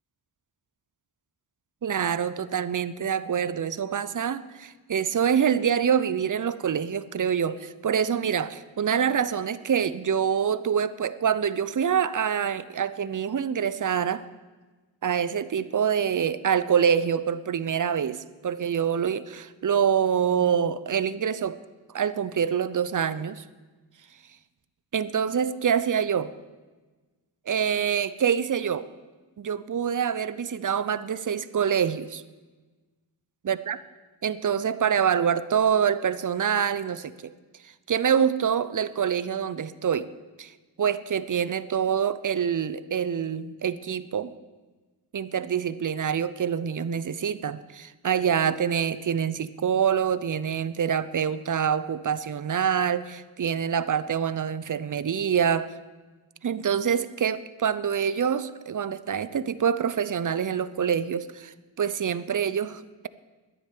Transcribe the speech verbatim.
Claro, totalmente de acuerdo. Eso pasa, eso es el diario vivir en los colegios, creo yo. Por eso, mira, una de las razones que yo tuve, pues, cuando yo fui a, a- a que mi hijo ingresara a ese tipo de, al colegio por primera vez, porque yo lo, lo, él ingresó al cumplir los dos años. Entonces, ¿qué hacía yo? Eh, ¿qué hice yo? Yo pude haber visitado más de seis colegios. ¿Verdad? Entonces, para evaluar todo el personal y no sé qué. ¿Qué me gustó del colegio donde estoy? Pues que tiene todo el, el equipo interdisciplinario que los niños necesitan. Allá tiene- tienen psicólogo, tienen terapeuta ocupacional, tienen la parte, bueno, de enfermería. Entonces, que cuando ellos, cuando están este tipo de profesionales en los colegios, pues siempre ellos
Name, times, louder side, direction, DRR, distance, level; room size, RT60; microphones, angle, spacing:
voice 1, 1.8-14.2 15.0-21.6 21.9-23.4 24.9-26.3 27.5-28.9 29.4-32.2 33.5-33.8 34.2-37.3 37.9-40.1 40.4-40.5 40.8-44.3 45.1-55.7 56.4-63.1, right 8 dB, 40° right, 15 dB, 0.8 m, -26 dB
11.0 x 10.0 x 9.3 m, 1.3 s
cardioid pair, 45°, 46 cm